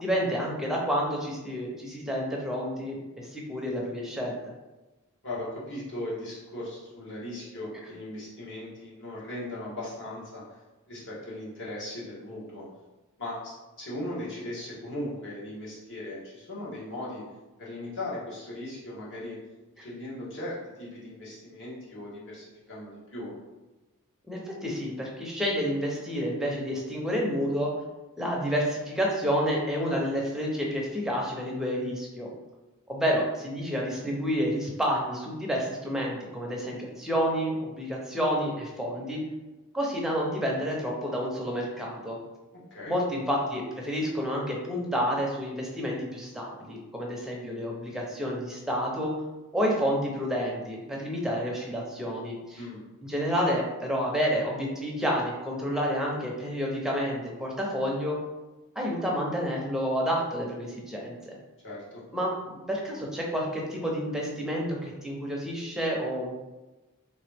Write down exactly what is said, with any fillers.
Dipende anche da quanto ci si ci si sente pronti e sicuri delle proprie scelte. Guarda, ho capito il discorso sul rischio che gli investimenti non rendano abbastanza rispetto agli interessi del mutuo, ma s- se uno decidesse comunque di investire, ci sono dei modi per limitare questo rischio, magari scegliendo certi tipi di investimenti o diversificando di più? In effetti sì, per chi sceglie di investire invece di estinguere il mutuo, la diversificazione è una delle strategie più efficaci per ridurre il rischio, ovvero significa distribuire i risparmi su diversi strumenti, come ad esempio azioni, obbligazioni e fondi, così da non dipendere troppo da un solo mercato. Ok, Molti infatti preferiscono anche puntare su investimenti più stabili, come ad esempio le obbligazioni di Stato o i fondi prudenti, per limitare le oscillazioni. mm, In generale, però, avere obiettivi chiari e controllare anche periodicamente il portafoglio aiuta a mantenerlo adatto alle proprie esigenze. certo. Ma mh, per caso c'è qualche tipo di investimento che ti incuriosisce o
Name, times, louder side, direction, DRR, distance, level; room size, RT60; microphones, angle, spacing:
voice 1, 0.0-4.5 24.3-27.7 28.2-32.3 32.9-39.2 39.7-42.2 42.8-49.1 49.5-52.6 53.0-58.2 58.8-61.3 62.1-66.4, equal, ahead, -2 dB, 0.6 m, -29 dB
voice 2, 5.2-10.4 10.9-12.6 13.2-17.2 17.6-19.4 19.8-23.3 42.7-42.9 52.5-52.8 61.6-62.0, left 1 dB, 60° left, -6 dB, 1.3 m, -38 dB
3.4 x 2.9 x 3.4 m, 1.1 s
head